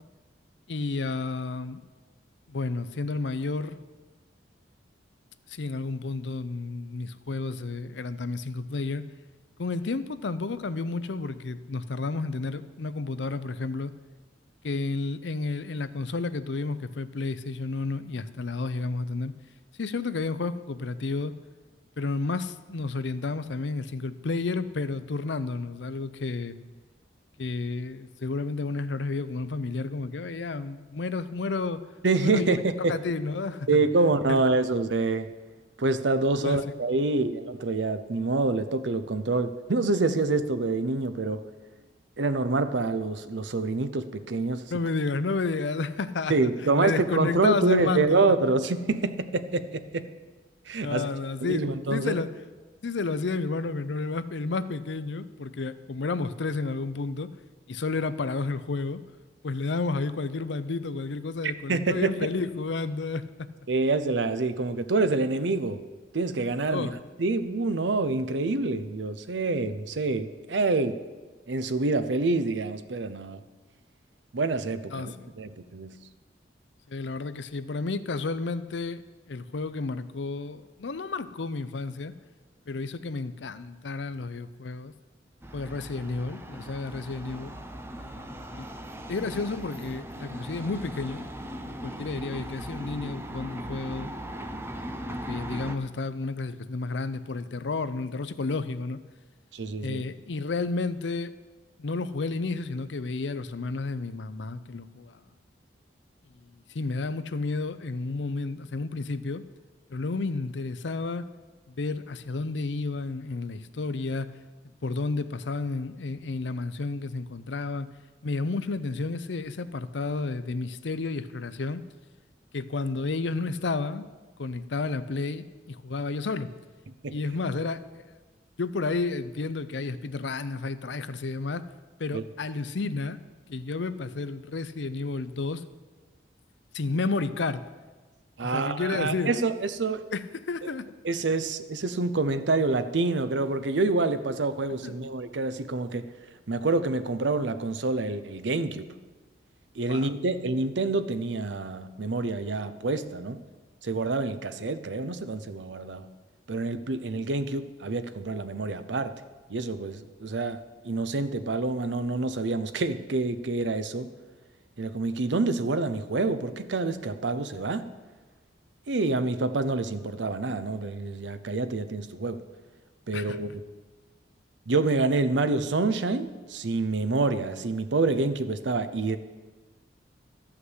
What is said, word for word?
Y ah, bueno, siendo el mayor, sí, en algún punto mm, mis juegos eh, eran también single player. Con el tiempo tampoco cambió mucho porque nos tardamos en tener una computadora, por ejemplo, que en, en el- en la consola que tuvimos, que fue PlayStation uno y hasta la dos llegamos a tener. Sí, es cierto que había juegos cooperativos, pero más nos orientábamos también en el single player, pero turnándonos, algo que, que seguramente alguna vez lo habrás vivido con un familiar, como que, oye, ya, muero, muero, muero yo y te toca a ti, ¿no? Sí, cómo no, eso se puede estar dos horas Clásico. ahí y el otro ya, ni modo, le toca el control. No sé si hacías esto de niño, pero era normal para los, los sobrinitos pequeños, No así me digas, no me digas. sí, toma Le este control, tú desconectabas el eres el mando. otro, sí. Así No, no, sí, mismo, sí se entonces, lo, sí se lo hacía mi hermano menor, el más, el más pequeño, porque como éramos tres en algún punto y solo era para dos el juego, pues le dábamos ahí cualquier bandito, cualquier cosa de conector y él feliz jugando. sí, hazla así, como que tú eres el enemigo, tienes que ganarme. Ah, Oh, sí, uh, no, increíble, yo sé, sé, él en su vida feliz, digamos, pero no, buenas épocas, ah, sí. buenas épocas esos. Sí, la verdad que sí. Para mí, casualmente, el juego que marcó, no, no marcó mi infancia, pero hizo que me encantaran los videojuegos, fue Resident Evil, la saga Resident Evil. Y es gracioso porque la conocí de muy pequeño. Cualquiera diría, oye, que hacía un niño jugando un juego que, digamos, estaba en una clasificación más grande por el terror, ¿no? El terror psicológico, ¿no? Sí, sí, sí. Eh, y realmente no lo jugué al inicio, sino que veía a los hermanos de mi mamá que lo jugaban. Y sí, me daba mucho miedo en un momento, o sea, en un principio, pero luego me interesaba ver hacia dónde iban en la historia, por dónde pasaban en, en- en la mansión en que se encontraban. Me llamó mucho la atención ese, ese apartado de, de misterio y exploración, que cuando ellos no estaban, conectaba la Play y jugaba yo solo. Y es más, era, yo por ahí entiendo que hay speedrunners, hay tryhards y demás, pero Sí. alucina que yo me pasé el Resident Evil dos sin memory card. O sea, ¿qué quiere Ah, eso, decir? eso, ese es, ese es un comentario latino, creo, porque yo igual he pasado juegos sin memory card, así como que me acuerdo que me compraron la consola, el, el GameCube, y el, Wow. Ninte- el Nintendo tenía memoria ya puesta, ¿no? Se guardaba en el cassette, creo, no sé dónde se guardaba, pero en el, pl- en el GameCube había que comprar la memoria aparte, y eso, pues, o sea, inocente Paloma, no, no, no sabíamos qué, qué, qué era eso. Era como, ¿y dónde se guarda mi juego? ¿Por qué cada vez que apago se va? Y a mis papás no les importaba nada, ¿no? Les- Ya cállate, ya tienes tu juego. Pero yo me gané el Mario Sunshine sin memoria. Si mi pobre GameCube estaba ir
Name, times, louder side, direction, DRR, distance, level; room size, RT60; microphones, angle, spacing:
voice 1, 0.7-1.8 2.5-3.8 5.5-9.0 9.6-13.9 14.6-19.3 19.8-21.3 22.0-26.6 27.4-31.8 32.2-32.5 32.9-33.8 34.3-34.4 36.4-36.6 44.7-48.3 50.8-52.3 52.8-57.3 57.7-59.0 59.4-63.2 66.7-66.9 74.9-75.3 76.9-79.0 79.3-82.1 82.7-84.9 85.5-87.6 87.9-88.7 89.1-91.2 91.6-94.1 95.1-99.0 99.8-101.3 101.8-105.2 106.4-109.4 109.9-111.3 111.7-114.3 114.8-117.9 118.2-121.8 122.5-124.1 124.4-126.5 127.1-128.0 128.6-131.6 132.0-133.2 133.5-135.6 136.7-137.6 138.4-139.4 140.1-140.9 144.8-144.9 149.9-150.1 173.1-173.5, left 3 dB, 80° left, 13 dB, 0.6 m, -31 dB
voice 2, 32.0-32.9 33.7-35.3 35.8-41.4 42.2-44.6 46.3-50.0 50.7-51.0 51.4-52.2 61.7-62.1 63.7-65.8 66.1-66.9 67.2-70.9 71.5-73.4 74.3-75.9 99.5-100.0 127.0-127.1 132.1-132.2 138.4-140.0 141.0-146.0 146.5-148.9 149.8-153.4 153.8-156.1 156.5-159.1 159.5-160.6 160.8-164.1 164.8-167.9 168.9-172.4 173.1-173.6 174.7-179.2, right 3 dB, 85° right, 12 dB, 0.7 m, -27 dB
sound 1, 85.4-95.8, equal, 15° right, 0.7 m, -39 dB
13.0 x 5.9 x 8.0 m, 1.3 s
head